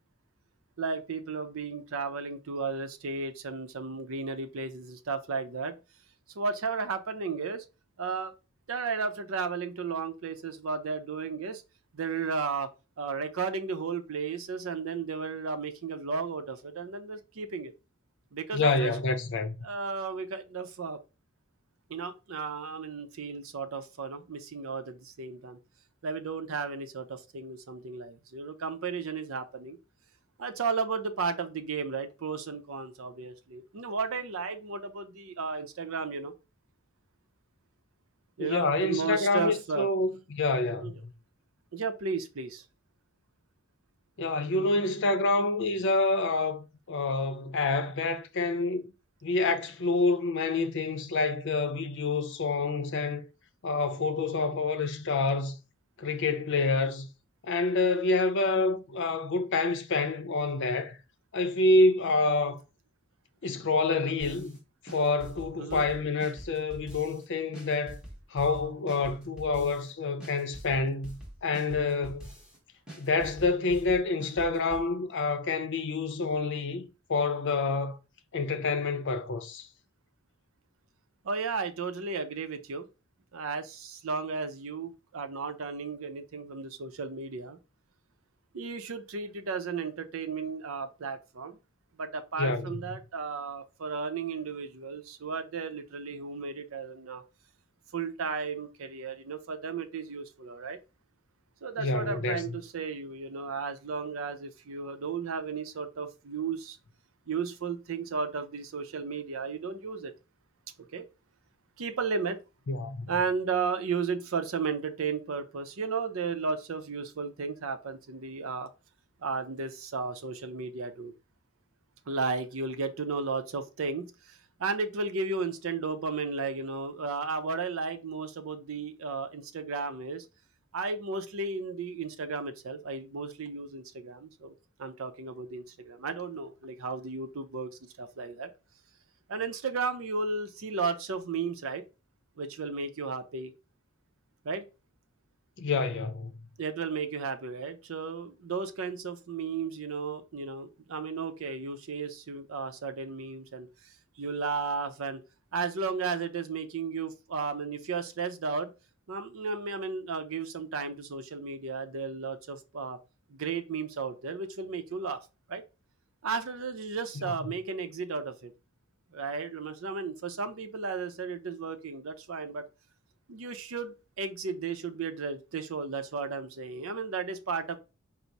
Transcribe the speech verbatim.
like people have been traveling to other states and some greenery places and stuff like that. So what's ever happening is, uh, that right after traveling to long places, what they're doing is they're uh, uh, recording the whole places, and then they were uh, making a vlog out of it, and then they're keeping it. Because Yeah, of which, yeah, that's right. uh, we kind of uh, you know uh, I mean feel sort of uh, you know missing out at the same time, like we don't have any sort of thing or something like this. You know comparison is happening. It's all about the part of the game, right? Pros and cons, obviously. You know, what I like more about the uh, Instagram, you know you know Yeah, the most Instagram of is uh, so, yeah, yeah. yeah, please, please. Yeah, you know, Instagram is a, uh uh app that can we explore many things like uh, videos, songs, and uh, photos of our stars, cricket players, and uh, we have a, a good time spent on that. If we uh, scroll a reel for two to five Mm-hmm. minutes, uh, we don't think that how uh, two hours uh, can spend, and uh, that's the thing that Instagram uh, can be used only for the entertainment purpose. Oh yeah, I totally agree with you. As long as you are not earning anything from the social media, you should treat it as an entertainment uh, platform. But apart Yeah, from that, uh, for earning individuals who are there literally who made it as a uh, full-time career, you know for them it is useful, all right. So that's yeah, what I'm that's trying to say you you know as long as if you don't have any sort of use useful things out of the social media, you don't use it. Okay, keep a limit, yeah, and uh, use it for some entertain purpose. You know there are lots of useful things happens in the uh, on this uh, social media too. Like you'll get to know lots of things, and it will give you instant dopamine. Like you know uh, uh, what I like most about the uh, Instagram is, I mostly in the Instagram itself, I mostly use Instagram. So I'm talking about the Instagram. I don't know like how the YouTube works and stuff like that. And Instagram, you will see lots of memes, right? Which will make you happy, right? yeah, yeah, It will make you happy, right? So those kinds of memes, you know you know I mean, okay, you share su- uh, certain memes and you laugh, and as long as it is making you um, and if you're stressed out, um, i mean, I mean, uh, give some time to social media. There are lots of uh, great memes out there which will make you laugh, right? After that, you just uh, yeah, make an exit out of it, right? I mean, for some people, as I said, it is working, that's fine, but you should exit. There should be a thre- threshold. That's what I'm saying. I mean, that is part of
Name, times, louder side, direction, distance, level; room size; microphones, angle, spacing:
voice 1, 0.8-5.7 6.3-7.6 8.0-8.3 8.7-11.6 11.9-12.7 13.0-17.7 18.3-18.9 19.6-21.0 21.9-25.6 26.0-29.8 30.4-36.3 38.4-39.9 40.8-40.9 41.7-42.7 65.6-65.8 81.2-82.9 83.3-87.6 88.5-91.6 92.0-97.2 97.9-100.8 101.6-106.8 107.3-110.1 110.8-111.1 111.8-112.4 113.1-118.7 119.2-121.1 122.1-130.3 130.7-134.5 134.8-137.7 138.0-138.5 139.3-141.8 142.4-143.5 144.4-144.6 146.6-155.2 155.5-158.7 159.1-163.0 163.3-165.2 165.5-165.6 166.2-168.5 169.1-172.6 173.3-177.8, right 4 dB, 70° right, 0.5 m, -34 dB
voice 2, 18.5-19.6 38.4-41.1 44.2-48.9 49.2-53.2 53.6-55.6 56.0-57.1 57.4-61.0 61.3-62.6 63.4-64.6 64.8-68.0 68.3-72.3 73.0-78.0 78.3-79.7 92.4-92.8 101.8-102.5 112.7-113.1 145.6-146.4 167.2-167.3, left 3 dB, 60° left, 0.6 m, -27 dB
sound 1, 64.2-64.6 64.9-67.2 67.5-69.9 70.2-72.6 72.9-74.9, equal, 5° right, 1.2 m, -45 dB
4.6 x 2.0 x 4.0 m
head